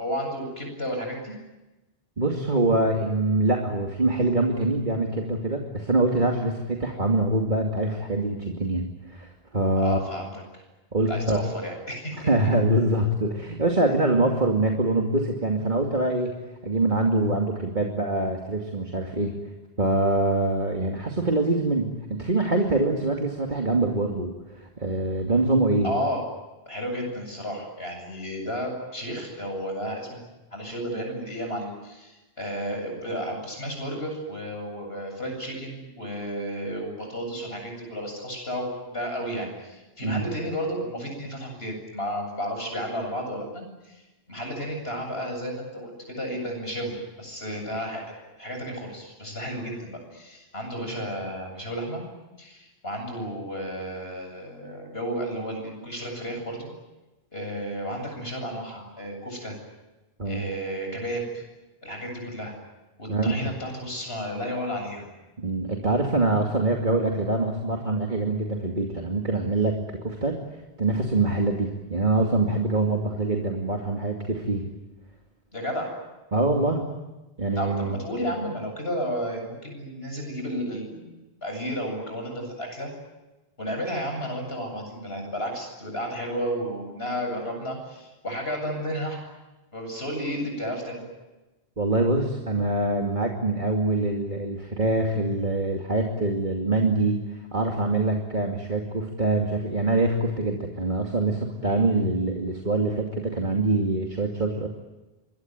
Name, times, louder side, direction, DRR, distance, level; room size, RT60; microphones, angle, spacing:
voice 1, 0.0-1.3 9.8-10.6 11.1-12.3 25.8-26.2 26.7-30.2 30.5-44.0 44.3-52.0 52.4-56.7 57.3-59.6 60.3-61.4 61.8-62.5 63.0-65.0 75.5-75.9 77.6-82.9 83.6-89.2 89.7-91.0, equal, 75° left, 3 dB, 8.5 m, -32 dB
voice 2, 2.2-10.0 10.9-11.4 12.3-16.3 16.6-19.3 19.8-25.9 40.0-40.2 60.2-60.5 63.1-63.4 65.4-70.4 70.8-74.7 76.3-76.9 77.4-78.0 91.8-104.7, right 2 dB, 50° right, 1 dB, 2.7 m, -24 dB
27.0 x 22.5 x 9.5 m, 1.1 s
omnidirectional pair, 1.0 m